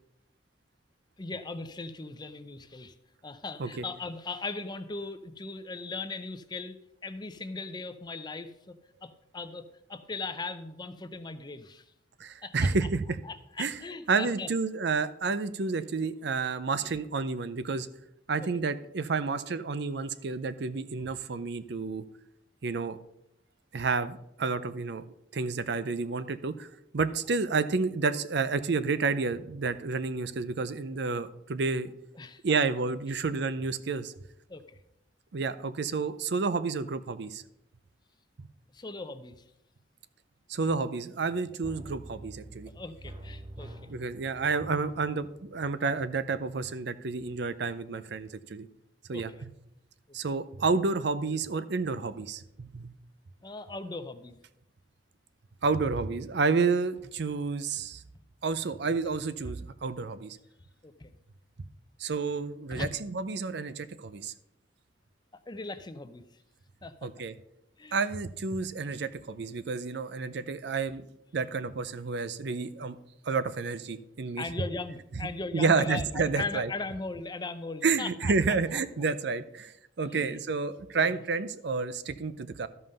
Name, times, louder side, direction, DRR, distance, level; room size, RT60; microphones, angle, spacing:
voice 1, 1.2-2.9 3.2-11.8 12.4-12.7 13.2-14.5 16.8-17.0 18.4-18.5 32.1-32.6 34.5-34.8 38.7-39.4 42.7-43.8 49.1-49.4 53.4-54.4 60.8-61.1 62.7-62.9 65.3-66.3 66.8-67.1 67.8-68.0 74.4-78.3 80.1-80.4 81.0-81.2, left 3 dB, 25° left, 11 dB, 0.6 m, -39 dB
voice 2, 12.2-13.2 13.6-13.8 14.1-17.9 18.3-22.0 22.6-23.0 23.7-25.0 25.3-26.7 26.9-31.9 32.4-34.1 35.3-37.4 40.5-42.7 43.9-48.7 49.1-49.3 50.1-52.9 55.6-58.0 58.4-60.4 62.0-64.3 67.0-67.3 67.9-71.0 71.3-73.0 73.2-74.4 75.5-76.7 77.8-82.7, right 4 dB, 60° right, 13 dB, 0.5 m, -30 dB
sound 1, 41.6-46.3 46.6-46.7, right 1 dB, 30° right, 0.9 m, -47 dB
13.0 x 5.6 x 5.3 m, 0.81 s
head